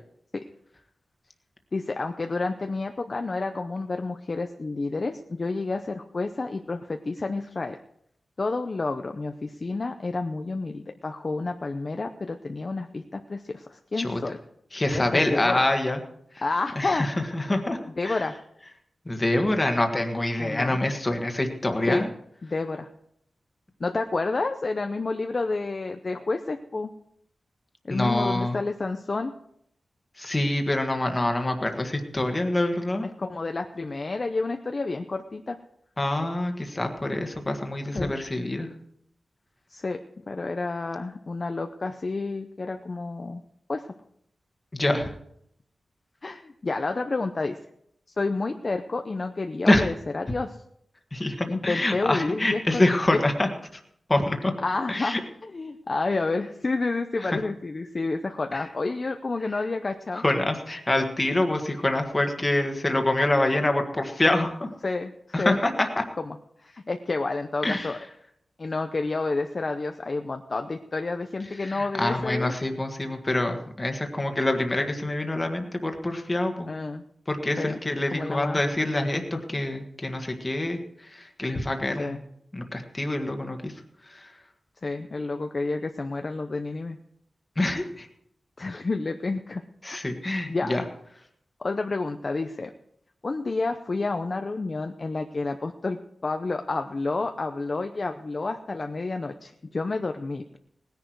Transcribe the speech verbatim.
Sí. Dice, aunque durante mi época no era común ver mujeres líderes, yo llegué a ser jueza y profetisa en Israel. Todo un logro. Mi oficina era muy humilde, bajo una palmera, pero tenía unas vistas preciosas. ¿Quién Chuta. soy? Jezabel, ah, ya. Ah, Débora. Débora, no tengo idea, no me suena esa historia. Sí, Débora. ¿No te acuerdas? Era el mismo libro de, de jueces, po. El mismo donde No, sale Sansón. sí, pero no, me- no, no me acuerdo esa historia, la verdad. Es como de las primeras y es una historia bien cortita. Ah, quizás por eso pasa muy Sí. desapercibida. Sí, pero era una loca así que era como jueza, po. Ya. Ya, la otra pregunta dice, soy muy terco y no quería obedecer a Dios. Ya. Intenté Ah, huir y ese es escondí. Jonás, ¿o no? Ah, ay, a ver, sí, sí, sí, sí, parece que sí, sí, sí, ese es Jonás. Oye, yo como que no había cachado. Jonás, al tiro, pues si Jonás fue el que se lo comió la ballena por porfiado. Sí, sí, como, es que igual, en todo caso, y no quería obedecer a Dios. Hay un montón de historias de gente que no Ah, obedece a bueno, Dios. sí, pues sí, pues, pero esa es como que la primera que se me vino a la mente por porfiado, pues. Mm, Porque es el sí, que le como dijo, la anda a más, decirle a estos que, que no sé qué, que les va a caer sí, un, un castigo y el loco no quiso. sí, el loco quería que se mueran los de Nínive. Terrible penca. Sí, Ya, ya. otra pregunta, dice, un día fui a una reunión en la que el apóstol Pablo habló, habló y habló hasta la medianoche. Yo me dormí.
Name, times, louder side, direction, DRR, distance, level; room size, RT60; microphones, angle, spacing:
voice 1, 1.7-7.8 8.4-14.4 15.1-15.6 16.4-17.0 18.0-18.4 20.4-20.8 21.9-22.0 22.4-22.9 23.8-26.9 27.8-29.3 33.0-35.6 37.9-38.1 39.7-40.0 40.3-43.4 43.7-43.9 46.2-47.6 48.2-50.6 51.5-52.8 53.1-53.2 54.6-55.1 55.4-60.2 64.8-65.6 66.3-66.4 66.6-68.0 68.6-72.5 76.7-77.0 77.6-77.8 78.1-78.6 82.0-82.2 84.8-87.0 88.6-89.6 90.5-90.7 91.6-92.7 93.2-100.6, left 3 dB, 35° left, 6 dB, 0.6 m, -29 dB
voice 2, 14.7-16.0 16.7-17.8 18.0-18.2 19.0-22.1 27.9-28.6 30.2-33.1 36.0-38.7 44.7-45.1 49.6-49.9 51.1-53.5 54.1-54.5 54.9-55.2 57.2-57.4 58.5-58.6 60.2-64.7 65.3-66.0 67.6-68.0 71.6-76.7 77.3-82.2 82.5-83.7 84.1-84.3 87.6-88.1 89.8-90.8, left 1 dB, 20° left, 4 dB, 1.6 m, -26 dB
18.5 x 10.5 x 4.6 m, 0.72 s
wide cardioid pair, 170°, 0 cm